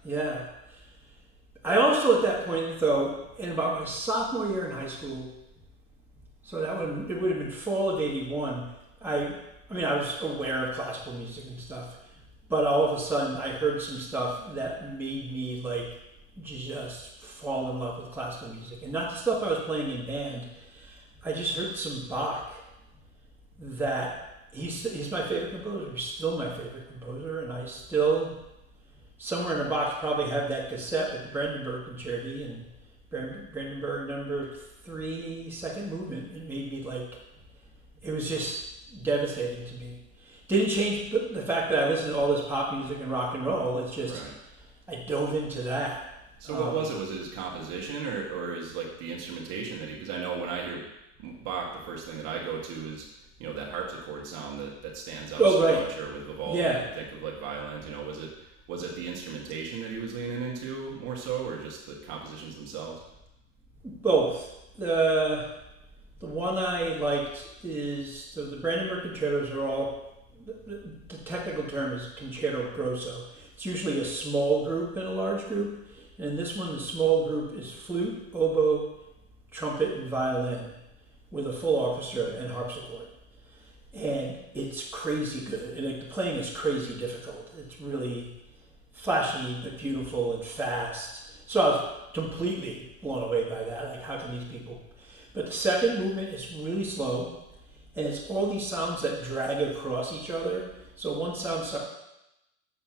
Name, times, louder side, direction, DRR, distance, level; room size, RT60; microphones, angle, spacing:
voice 1, 0.0-0.8 1.6-5.3 6.4-8.7 9.0-9.4 9.7-11.9 12.5-15.9 16.4-22.6 23.6-24.2 24.5-28.3 29.2-32.6 33.1-37.1 38.0-38.6 38.9-44.2 44.9-46.0 46.4-46.8 55.4-55.9 56.5-56.8 63.8-64.5 64.8-65.5 66.2-69.9 70.4-78.9 79.5-80.8 81.3-83.1 83.9-88.3 88.9-91.8 92.1-97.3 97.9-100.7 101.0-101.8, right 3 dB, 5° right, -5 dB, 2.0 m, -29 dB
voice 2, 46.4-50.8 51.2-53.1 53.4-63.0, right 5 dB, 50° right, -1 dB, 1.7 m, -35 dB
7.2 x 4.3 x 5.8 m, 0.88 s
hypercardioid pair, 115°, 38 cm